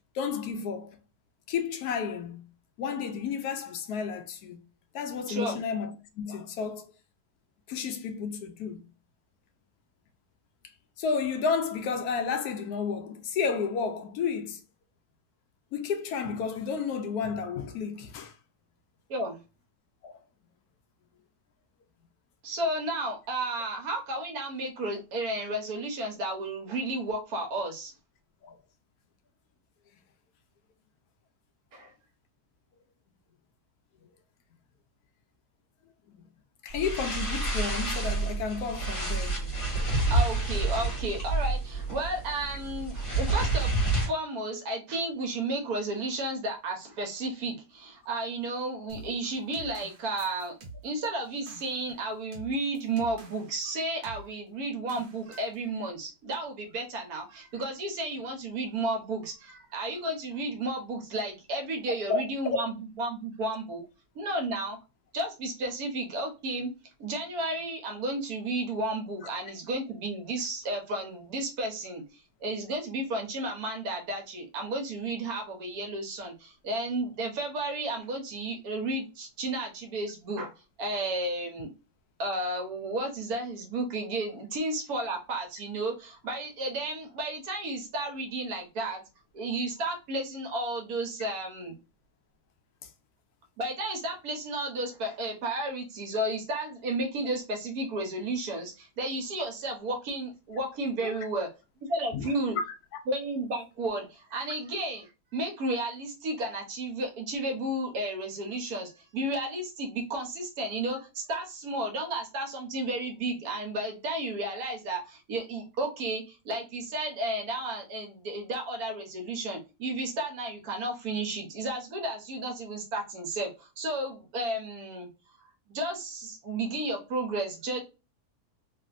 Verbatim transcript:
Don't give up. Keep trying. One day the universe will smile at you. That's what Sure. emotional marketing talk pushes people to do. So you don't because uh, let's say it did not work. See it will work. Do it. We keep trying because we don't know the one that will click. Sure. So now, uh, how can we now make re- uh, resolutions that will really work for us? Can you contribute one so that I can go from there? Okay, okay, all right. Well, um, first and foremost, I think we should make resolutions that are specific. Uh, you know, we, it should be like uh, instead of you saying I will read more books, say I will read one book every month. That will be better now because you saying you want to read more books. Are you going to read more books like every day you're reading one book, one book, one book? No, now just be specific. Okay, January I'm going to read one book and it's going to be this uh, from this person. It's going to be from Chimamanda Adachi. I'm going to read Half of a Yellow Sun. Then the February I'm going to u- read China Achebe's book. Um uh what is that his book again? Things Fall Apart, you know. By uh, then by the time you start reading like that, you start placing all those um by the time you start placing all those um priorities or you start um making those specific resolutions, then you see yourself working working very well instead of you going backward. And again, make realistic and achieve achievable um resolutions. Be realistic, be consis ten t, you know, start small. Don't go start something very big and by the time you realize that you you okay, like you said um dat one um dat other resolution, if you start now you cannot finish it. It's as good as you not even starting sef. So um just begin your progress. Just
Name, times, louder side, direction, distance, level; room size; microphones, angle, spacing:
voice 1, 0.1-1.0 1.5-2.5 2.8-4.6 4.9-6.9 7.7-8.8 11.0-14.6 15.7-18.3 20.0-20.2 28.4-28.6 36.6-39.3 42.3-42.4 62.1-62.2 62.5-62.6 92.8-92.9 101.0-101.2 102.1-102.3, left 5 dB, 75° left, 1.0 m, -31 dB
voice 2, 5.3-5.6 19.1-19.4 22.4-27.9 31.7-31.9 40.1-50.6 50.8-63.8 64.1-64.8 65.1-66.7 67.0-72.0 72.4-80.5 80.8-81.7 82.2-89.0 89.3-91.7 93.6-101.5 101.9-102.6 103.1-125.1 125.7-127.8, right 2 dB, 70° right, 1.3 m, -33 dB
sound 1, 36.7-44.1, right 2 dB, 40° left, 1.7 m, -29 dB
sound 2, 48.9-53.7 54.0-54.3 54.9-55.6, right 2 dB, 50° right, 1.2 m, -47 dB
3.2 x 2.6 x 2.4 m
omnidirectional pair, 1.7 m